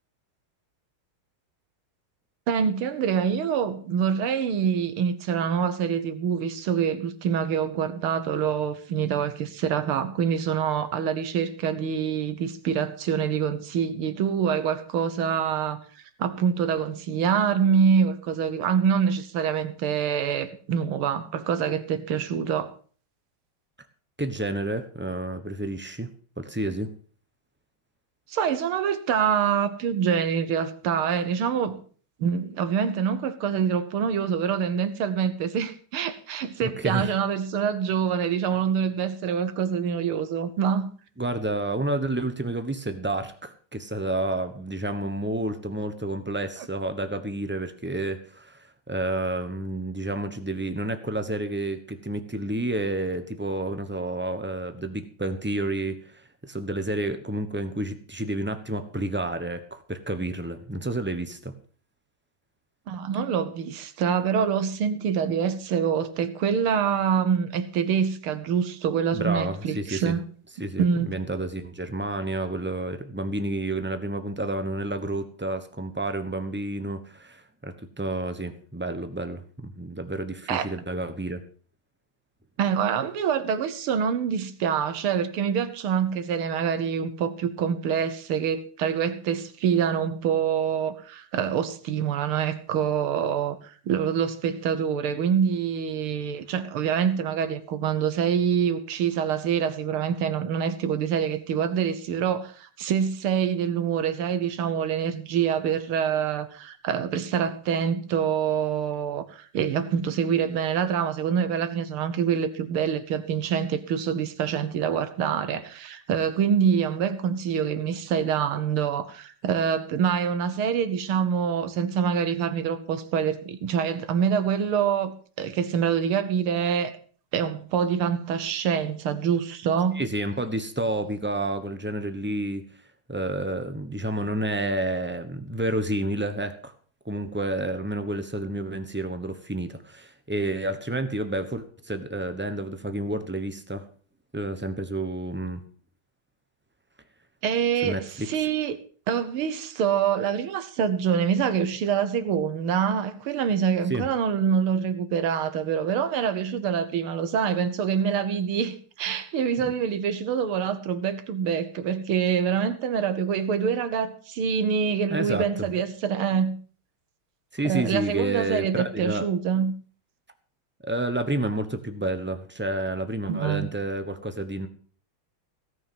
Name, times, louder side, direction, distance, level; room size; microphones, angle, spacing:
voice 1, 2.5-15.8 16.2-22.7 28.3-31.8 32.2-40.9 62.9-70.2 70.8-71.1 80.5-80.7 82.6-126.9 127.3-130.0 147.4-148.8 149.1-166.6 167.6-169.7 173.3-173.7, right 7 dB, 85° right, 2.0 m, -25 dB
voice 2, 24.2-26.1 26.4-26.9 36.6-37.1 41.2-61.5 69.1-70.1 70.6-81.4 129.9-132.6 133.1-136.7 137.0-143.9 144.3-145.6 147.8-148.3 153.9-154.1 159.6-159.7 165.1-165.7 167.5-169.3 170.8-174.7, right 1 dB, 10° right, 0.5 m, -30 dB
17.0 x 6.3 x 7.2 m
omnidirectional pair, 2.3 m